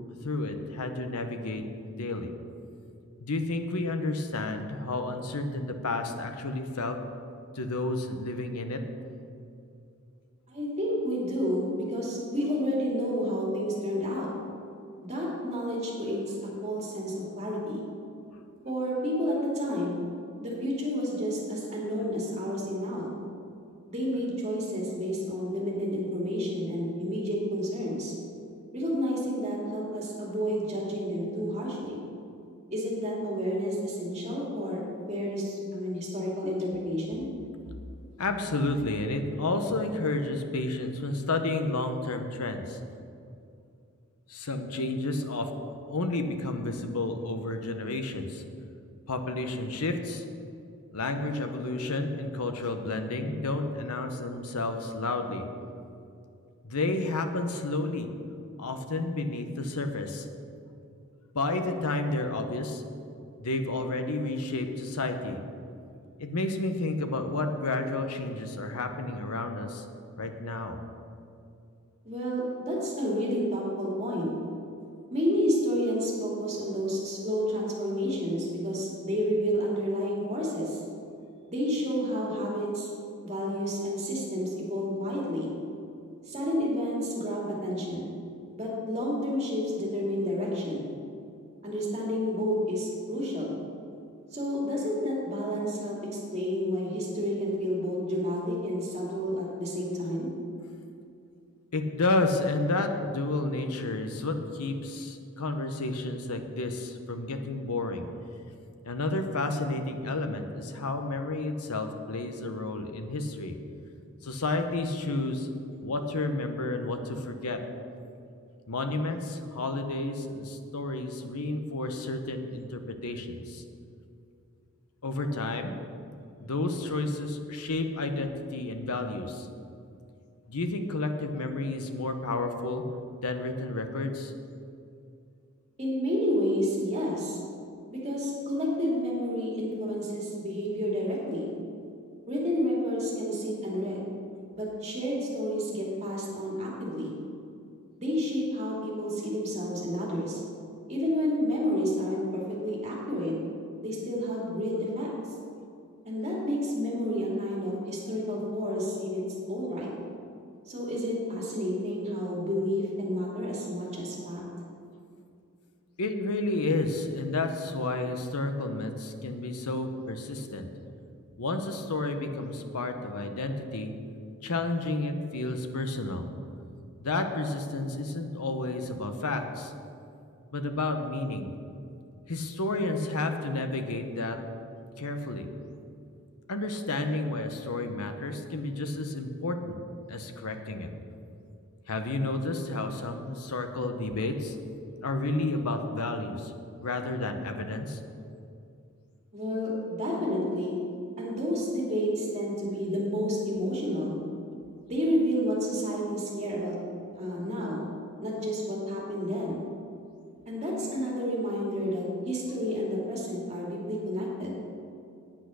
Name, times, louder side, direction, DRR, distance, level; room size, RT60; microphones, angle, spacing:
voice 1, 0.2-1.6 1.9-2.3 3.2-7.0 7.5-8.8 38.2-42.8 44.3-48.4 49.1-50.2 50.9-55.5 56.6-58.1 58.6-60.3 61.3-62.8 63.4-65.4 66.2-69.9 70.2-70.8 101.7-108.1 108.8-113.6 114.2-115.5 115.8-117.6 118.7-123.6 125.0-125.8 126.4-129.5 130.5-132.8 133.2-134.3 166.0-170.7 171.4-173.9 174.4-176.3 177.0-179.7 180.5-181.5 182.3-184.4 185.0-185.5 186.5-189.8 190.1-190.9 191.9-194.6 195.0-196.5 196.8-198.0, left 2 dB, 90° left, 7 dB, 0.9 m, -31 dB
voice 2, 10.5-14.3 15.0-17.8 18.6-20.0 20.4-23.1 23.9-28.1 28.7-32.0 32.7-34.8 35.1-37.3 72.0-74.3 75.1-80.8 81.5-82.9 83.2-85.5 86.3-88.1 88.6-90.8 91.6-93.6 94.3-100.3 135.8-137.4 137.9-141.5 142.3-144.0 144.5-147.1 148.0-150.4 150.9-153.3 153.8-155.1 156.0-159.2 159.5-159.9 160.7-164.4 199.3-200.8 201.2-204.2 204.9-206.7 207.2-207.8 208.2-209.6 210.5-214.6, equal, 30° right, -4 dB, 2.4 m, -30 dB
8.9 x 8.2 x 6.3 m, 2.5 s
head